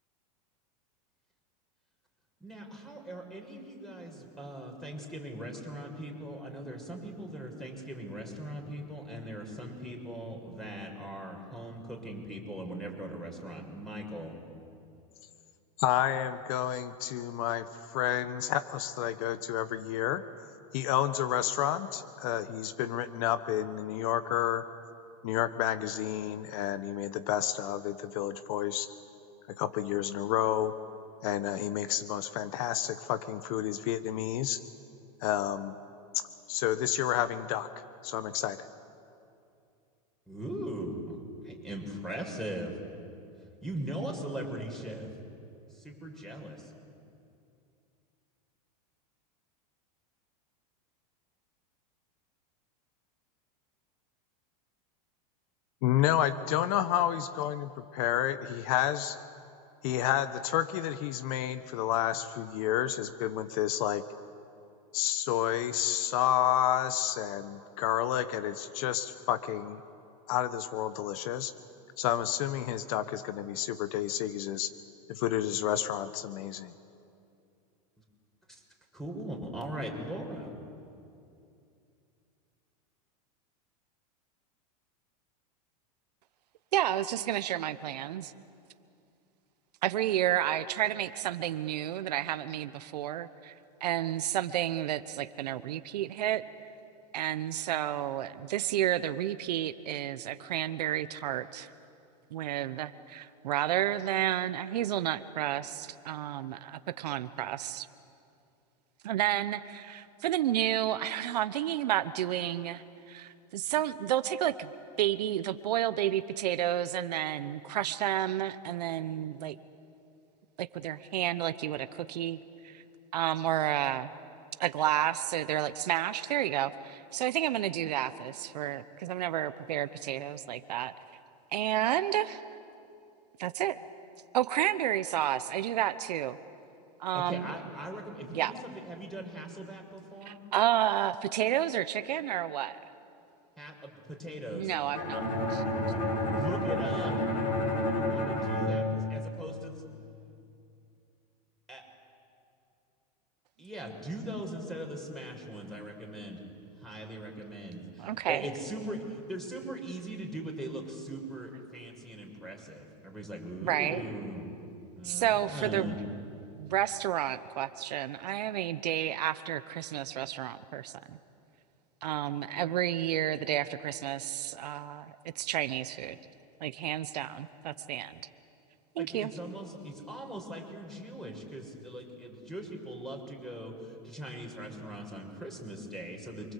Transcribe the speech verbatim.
Now, how are any of you guys uh, Thanksgiving restaurant people? I know there are some people that are Thanksgiving restaurant people, and there are some people that are home cooking people and will never go to a restaurant. Michael. I am going to my friend's house that I go to every year. He owns a restaurant. Uh, he's been written up in the New Yorker, New York Magazine, and he made the best of it, the Village Voice, a couple of years in a row. And uh, he makes the most fantastic fucking food. He's Vietnamese. Um, so this year we're having duck. So I'm excited. Ooh, impressive. You know a celebrity chef. Super jealous. No, I don't know how he's going to prepare it. He has, he had the turkey that he's made for the last few years has been with this like soy sauce and garlic, and it's just fucking out of this world delicious. So I'm assuming his duck is going to be super tasty because his, the food at his restaurant is amazing. Cool. All right, Laura. Yeah, I was just going to share my plans. Every year I try to make something new that I haven't made before and something that's like been a repeat hit. And so this year the repeat is a cranberry tart with, rather than a hazelnut crust, um, a pecan crust. And then for the new, I don't know, I'm thinking about doing some, they'll take like baby, they'll boil baby potatoes and then crush them and then like, like with their hand, like you would a cookie, um, or a, a glass. So they're like smashed. There you go. So I think I'm going to do that for this for, because I've never prepared potatoes like that. And that's it. Oh, cranberry sauce. I do that too. Um, okay, I, I recommend, if you yeah. do something, have you done Hasselback before? Uh, potatoes or chicken or what? Ha- uh, potatoes. No, I've not. Look it up. You want to do that as opposed to... Uh, yeah, do those instead of the smash ones, I recommend. Highly recommend. Okay. It's super, they're super easy to do, but they look super fancy and impressive. Everybody's like, ooh. Right. So for the restaurant question, I am a day after Christmas restaurant person. Um, every year, the day after Christmas, uh, it's Chinese food, like hands down. That's the end. Thank like, you. It's almost, it's almost like you're Jewish, because like Jewish people love to go to Chinese restaurants on Christmas Day, so the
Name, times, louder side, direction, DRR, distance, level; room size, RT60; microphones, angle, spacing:
voice 1, 2.4-14.3 40.3-41.2 41.4-42.8 43.6-45.1 45.7-46.7 78.5-78.6 78.9-80.5 137.1-140.4 143.6-144.7 146.3-147.1 147.9-149.8 151.7-151.8 153.6-156.4 156.8-164.5 165.0-166.0 179.0-186.5, right 1 dB, ahead, 2 dB, 6.3 m, -40 dB
voice 2, 15.8-20.2 20.7-24.7 25.2-28.9 29.6-30.8 31.2-34.6 35.2-35.8 36.5-37.7 38.0-38.7 55.8-59.2 59.8-64.0 64.9-69.8 70.3-71.5 72.0-74.7 75.1-76.7, left 12 dB, 60° left, 13 dB, 1.0 m, -30 dB
voice 3, 86.7-88.3 89.8-93.5 93.8-96.4 97.1-101.7 102.3-107.9 109.0-114.7 115.0-119.6 120.6-122.4 122.6-122.8 123.1-124.1 124.6-130.9 131.5-132.5 133.4-133.8 134.3-136.4 137.0-137.5 138.3-138.5 140.2-142.8 144.5-145.9 158.0-158.4 163.6-164.0 165.0-166.0 166.6-171.2 172.0-176.2 176.6-178.2 178.9-179.3, right 12 dB, 75° right, 13 dB, 1.0 m, -31 dB
Bowed string instrument, 144.9-149.9, left 1 dB, 40° left, 7.2 m, -30 dB
28.5 x 25.0 x 8.3 m, 2.6 s
hypercardioid pair, 110°, 21 cm